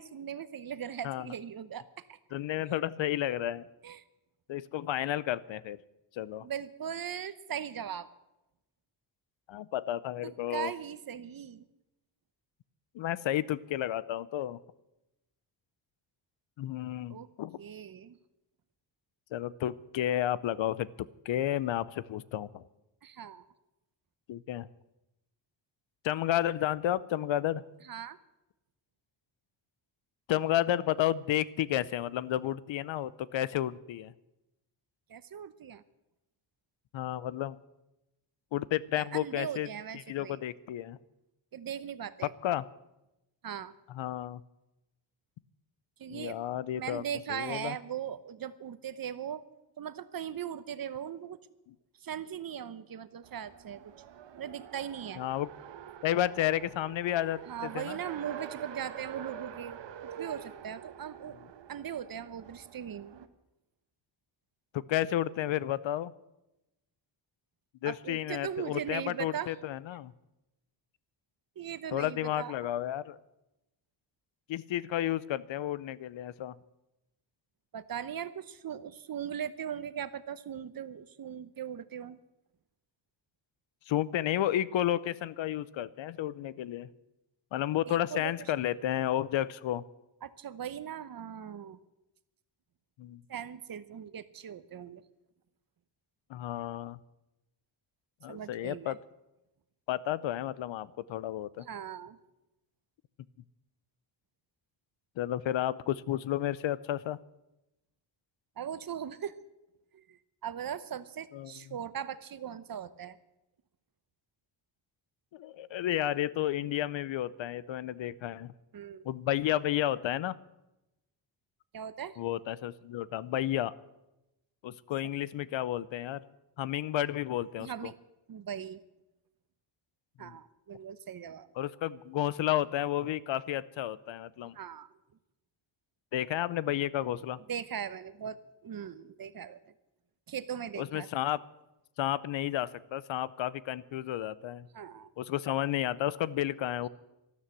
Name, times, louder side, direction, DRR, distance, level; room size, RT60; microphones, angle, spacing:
voice 1, 0.0-2.2 3.8-4.0 6.4-8.1 10.2-11.7 17.1-17.3 17.6-18.2 23.0-23.4 27.8-28.2 35.1-35.8 39.0-40.4 41.5-42.3 43.4-43.7 46.0-46.4 46.7-49.4 49.8-51.4 52.0-53.9 54.3-55.2 57.5-61.4 61.7-63.1 67.8-69.5 71.6-72.6 77.7-82.2 87.9-88.5 90.2-91.8 93.3-95.0 98.3-99.0 101.6-102.2 108.6-109.3 109.9-113.2 118.7-119.1 121.7-122.2 127.6-128.0 128.3-128.8 130.2-131.5 134.5-134.9 137.5-138.4 138.6-139.7 140.3-141.1 144.7-145.1, right 9 dB, 50° right, 14 dB, 0.9 m, -39 dB
voice 2, 2.3-3.7 4.5-5.8 6.2-6.5 9.5-10.7 12.9-14.6 16.6-17.6 19.3-20.9 21.2-22.6 24.3-24.7 26.0-27.6 30.3-34.1 36.9-37.6 38.5-39.7 39.9-41.0 42.4-42.7 43.9-44.4 46.1-47.0 47.3-47.8 55.2-55.5 56.0-58.0 64.7-66.1 67.8-70.1 71.9-73.2 74.5-76.5 83.9-86.9 87.5-89.8 93.0-93.2 96.3-97.0 98.2-99.0 99.9-101.7 105.2-107.2 111.3-111.5 115.3-118.5 119.0-120.3 122.2-123.7 124.6-126.2 126.6-127.9 130.2-130.3 131.6-134.5 136.1-137.4 140.8-141.4 142.0-144.7 145.2-146.9, left 12 dB, 80° left, 19 dB, 0.7 m, -32 dB
Race car auto racing, 53.2-63.3, right 9 dB, 70° right, 1.2 m, -46 dB
13.0 x 12.5 x 7.6 m, 0.93 s
cardioid pair, 105°, 45 cm